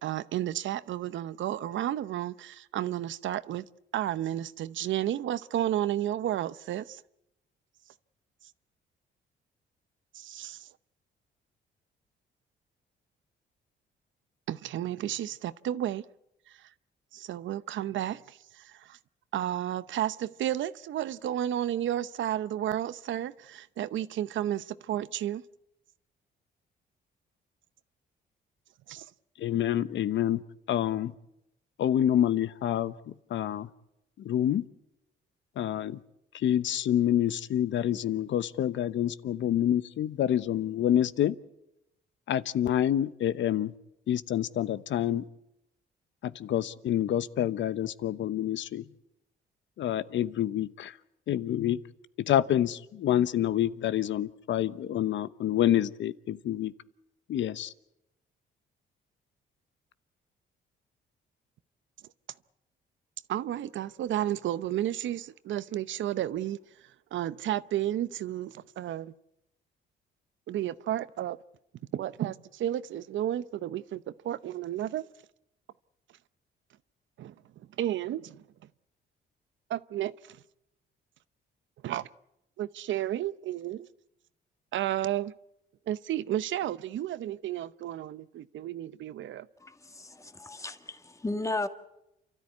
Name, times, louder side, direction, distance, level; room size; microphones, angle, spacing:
voice 1, 0.0-3.6 3.9-7.0 10.1-10.7 14.5-16.1 16.5-16.6 17.1-19.0 19.3-25.4 28.9-29.1 63.3-66.6 67.1-69.1 70.5-71.4 71.9-75.0 77.2-77.3 77.8-78.4 79.7-80.4 81.8-82.1 82.6-83.9 84.7-85.3 85.9-89.5, right 12 dB, 70° right, 0.8 m, -32 dB
voice 2, 29.4-30.4 30.7-31.1 31.8-33.7 34.2-34.6 35.6-36.0 36.3-41.4 42.3-43.7 44.1-45.2 46.2-48.8 49.8-51.0 51.3-51.8 52.2-56.7 57.3-57.7, left 11 dB, 70° left, 1.0 m, -27 dB
voice 3, 89.6-91.7, left 2 dB, 15° left, 1.8 m, -35 dB
29.0 x 13.5 x 9.6 m
cardioid pair, 90°, 20 cm